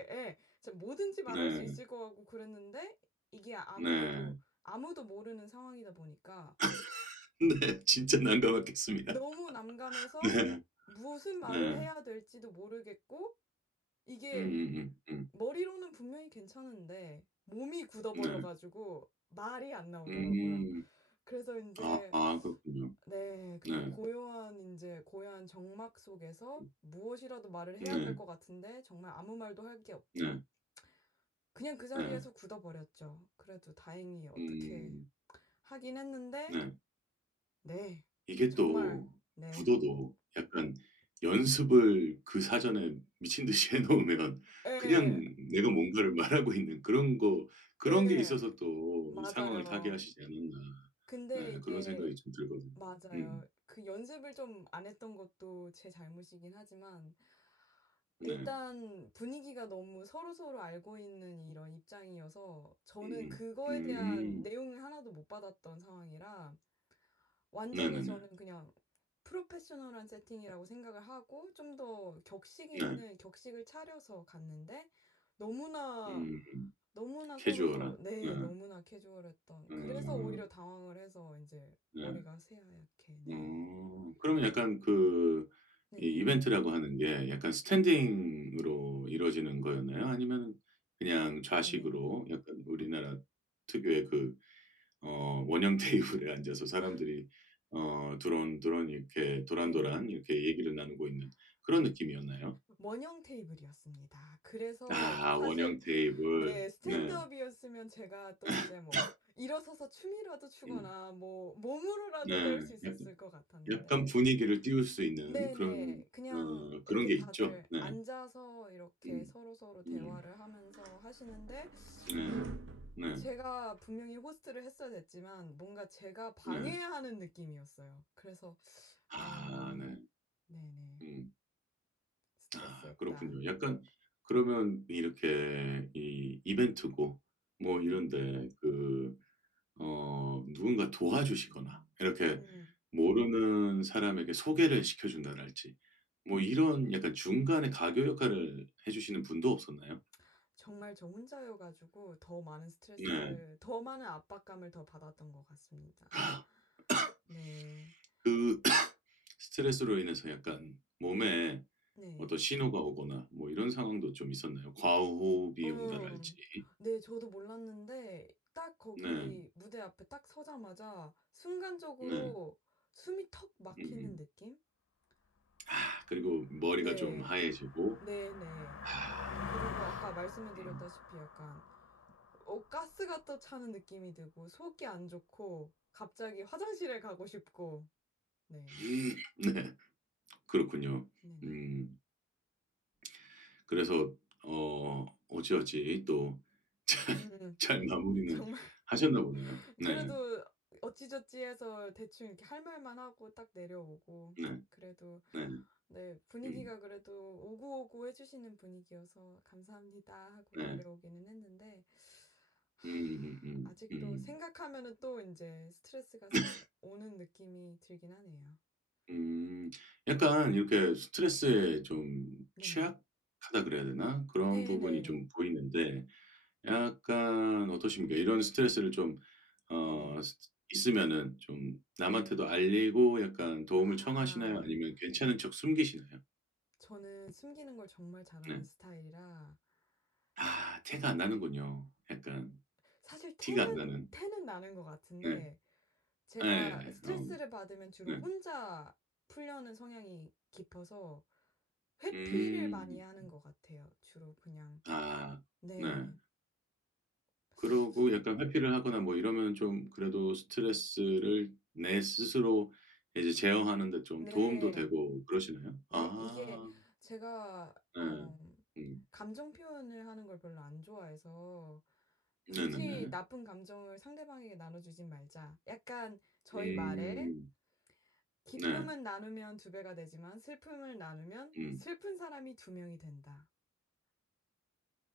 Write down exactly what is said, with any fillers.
예. 진짜 뭐든지 말할 수 네. 있을 것 같고 그랬는데 이게 네. 아무래도 아무도 모르는 상황이다 보니까 네. 진짜 난감했겠습니다. 너무 난감해서 네. 무슨 말을 네. 해야 될지도 모르겠고 이게 음음음 음. 머리로는 분명히 괜찮은데 몸이 굳어버려 네. 가지고 말이 안 나오더라고요. 음. 그래서 아 인제 아 그렇군요. 네. 그 네. 고요한 인제 고요한 정막 속에서 무엇이라도 말을 해야 될 네. 것 같은데 정말 아무 말도 할 게 없죠. 네. 그냥 그 네. 자리에서 굳어버렸죠. 그래도 다행히 어떻게 음. 하긴 했는데 네. 네. 이게 정말 또 네. 굳어도 약간 연습을 그 사전에 미친 듯이 해 놓으면 그냥 예. 내가 뭔가를 말하고 있는 그런 거 그런 게 네. 있어서 또 상황을 맞아요. 타개하시지 않았나. 근데 네 그런 이게 생각이 좀 들거든요. 맞아요. 음. 그 연습을 좀 안 했던 것도 제 잘못이긴 하지만 네. 일단 분위기가 너무 서로서로 알고 있는 이런 입장이어서 저는 음. 그거에 대한 음. 내용을 하나도 못 받았던 상황이라 완전히 네네네. 저는 그냥 프로페셔널한 세팅이라고 생각을 하고 좀 더 격식 네. 있는 격식을 차려서 갔는데 너무나, 음. 너무나 서로서로 캐주얼한. 네. 네. 너무나 캐주얼했던 그래서 오히려 음. 당황을 해서 인제 네. 머리가 새하얗게 네. 어. 그러면 약간 그 이 네. 이벤트라고 하는 게 약간 스탠딩으로 이루어지는 거였나요? 아니면은 그냥 네네. 좌식으로 약간 우리나라 특유의 그 어 원형 테이블에 앉아서 사람들이 어 두런두런 이렇게 도란도란 네. 이렇게 얘기를 나누고 있는 그런 느낌이었나요? 원형 테이블이었습니다. 그래서 아 원형 사실 테이블. 네 네. 스탠드업이었으면 제가 또 인제 뭐 일어서서 춤이라도 음. 추거나 뭐 몸으로라도 네. 할 수 약간 있었을 것 약간 같았는데 분위기를 띄울 수 있는 그런 네네. 그냥 어 그런 이렇게 게 있죠. 다들 네. 앉아서 이렇게 음. 서로서로 음. 대화를 하면서 하시는데 네. 네. 제가 분명히 호스트를 했어야 됐지만 뭔가 제가 네. 방해하는 느낌이었어요. 그래서 아 아 네. 네네. 음. 아 스트레스였다. 그렇군요. 약간 그러면 이렇게 이 이벤트고 뭐 네. 이런데 그 어 누군가 도와주시거나 이렇게 음. 모르는 사람에게 소개를 시켜 준다랄지 뭐 이런 약간 중간에 가교 역할을 해 주시는 분도 없었나요? 정말 저 혼자여 가지고 더 많은 네. 스트레스를 더 많은 압박감을 더 받았던 것 같습니다. 네. 그 스트레스로 인해서 약간 몸에 네. 어떤 신호가 오거나 뭐 이런 상황도 좀 있었나요? 과호흡이 어. 온다랄지. 네 저도 몰랐는데 딱 네. 거기 무대 앞에 딱 서자마자 네. 순간적으로 숨이 턱 막히는 음음. 느낌? 아 그리고 머리가 좀 네. 하얘지고. 네네. 그리고 아까 아. 말씀을 음. 드렸다시피 약간 어 가스가 또 차는 느낌이 들고 속이 안 좋고 갑자기 화장실에 가고 싶고. 네. 네. 그렇군요. 네네. 음. 그래서 어 어찌어찌 또 잘 음. 잘 마무리는 정말 하셨나 보네요. 네. 그래도 어찌저찌 해서 대충 이렇게 할 말만 하고 딱 내려오고 네. 그래도 네. 네 음. 분위기가 그래도 오구오구 해 주시는 분위기여서 "감사합니다." 하고 네. 내려오기는 했는데 음음음 아직도 음. 생각하면은 또 인제 스트레스가 살 오는 느낌이 들긴 하네요. 음. 약간 이렇게 스트레스에 좀 네. 취약하다 그래야 되나? 그런 부분이 좀 네네. 보이는데 약간 어떠십니까? 이런 스트레스를 좀 어 네네. 스 있으면은 좀 남한테도 알리고 약간 도움을 청하시나요? 아. 아니면 괜찮은 척 숨기시나요? 저는 숨기는 걸 정말 잘하는 네. 스타일이라 아 티가 안 나는군요. 약간 사실 티가 안 티는 나는. 티는 나는 것 네. 같은데 제가 예예예. 어. 스트레스를 받으면 주로 네. 혼자 풀려는 성향이 깊어서 회피를 많이 음. 하는 것 같아요. 주로 그냥 아 네. 네. 그러고 약간 회피를 하거나 뭐 이러면 좀 그래도 스트레스를 내 스스로 이제 제어하는 데 좀 도움도 네. 되고 그러시나요? 네 이게 아. 제가 네. 어 음. 감정 표현을 하는 걸 별로 안 좋아해서 굳이 네네네. 나쁜 감정을 상대방에게 나눠주진 말자. 약간 저희 말에 음. 네. "기쁨은 나누면 두 배가 되지만 슬픔을 나누면 음. 슬픈 사람이 두 명이 된다."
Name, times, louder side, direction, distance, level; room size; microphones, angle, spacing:
voice 1, 0.0-2.9 3.3-4.3 4.6-6.5 9.1-10.4 10.9-13.3 14.1-14.5 15.3-19.0 19.3-20.6 21.3-22.1 23.1-30.4 30.8-31.0 31.5-35.0 35.3-36.6 37.6-38.0 38.6-39.0 39.4-39.7 44.6-45.2 47.9-48.4 49.1-50.1 51.1-52.1 52.8-57.9 58.2-66.6 67.5-68.7 69.2-76.3 76.9-81.7 82.0-83.7 85.9-86.2 91.6-91.9 96.8-97.0 99.6-100.0 102.8-109.1 109.4-114.0 115.3-122.1 123.2-130.0 130.5-131.0 132.5-133.4 137.7-138.0 142.4-142.7 150.2-156.2 157.3-157.9 162.0-162.4 165.6-168.3 168.5-172.5 173.0-174.6 176.8-177.3 178.0-178.8 179.5-181.6 182.5-187.9 188.5-188.8 191.2-191.6 197.2-197.5 198.3-198.7 199.4-200.4 200.8-204.4 204.8-205.4 205.9-212.4 212.8-213.4 213.6-216.6 216.8-218.6 222.6-222.9 224.4-225.2 229.8-230.2 233.8-234.7 236.8-239.6 242.8-245.6 246.3-248.9 249.3-251.2 252.0-254.8 255.6-256.2 257.6-257.8 264.2-264.9 265.9-267.7 268.0-268.5 269.1-271.8 272.5-276.2 276.4-277.3 278.5-281.5 281.8-283.4, equal, 15° left, 0.9 m, -46 dB
voice 2, 1.3-1.8 3.8-4.4 6.6-9.1 9.9-10.6 11.5-11.9 14.3-15.3 18.2-18.4 20.1-20.8 21.8-22.9 23.6-24.0 26.6-26.7 27.8-28.2 30.1-30.4 31.9-32.2 34.4-35.0 36.5-36.7 38.3-39.1 39.5-40.8 41.2-50.8 51.3-52.8 53.1-53.4 58.2-58.5 63.0-63.4 63.7-64.5 67.7-68.2 72.7-73.0 76.1-76.7 77.4-78.0 78.2-78.5 79.7-80.4 81.9-82.2 83.3-85.5 86.0-90.6 91.0-93.2 93.7-94.4 95.0-97.2 97.7-101.3 101.6-102.6 104.9-106.6 106.9-107.2 108.4-109.1 110.7-110.9 112.2-113.1 113.7-116.0 116.3-118.0 119.0-119.3 119.9-120.2 122.1-122.6 123.0-123.3 126.5-126.7 129.1-130.0 131.0-131.3 132.5-133.9 134.2-137.2 137.6-139.2 139.8-142.6 142.9-145.7 146.3-150.0 153.0-153.4 156.1-156.4 156.9-157.1 157.4-157.6 158.2-158.9 159.4-161.6 162.2-166.2 166.5-166.6 169.0-169.4 172.0-172.3 173.8-174.2 175.7-178.0 178.8-179.4 180.6-180.8 188.7-189.7 190.5-191.1 191.4-192.0 193.0-194.1 194.4-196.4 196.9-197.2 197.6-198.4 198.9-200.1 204.4-204.6 205.3-205.6 206.4-206.7 210.5-210.8 212.8-214.3 216.3-216.6 219.1-223.0 223.4-226.4 226.6-229.3 229.7-230.3 230.7-236.2 238.4-238.7 240.4-242.6 243.4-244.1 245.2-245.4 246.4-247.3 248.1-248.2 252.1-253.0 254.8-255.4 255.8-256.1 257.6-262.8 263.1-266.7 267.9-268.3 268.8-269.0 272.5-273.1 276.5-277.5 278.6-278.9 281.6-281.8, right 1 dB, 40° right, 0.9 m, -34 dB
sound 1, 120.3-123.9, right 3 dB, 60° right, 0.6 m, -46 dB
sound 2, 175.8-175.9 176.4-183.0, left 6 dB, 70° left, 0.5 m, -45 dB
4.6 x 2.8 x 2.6 m
head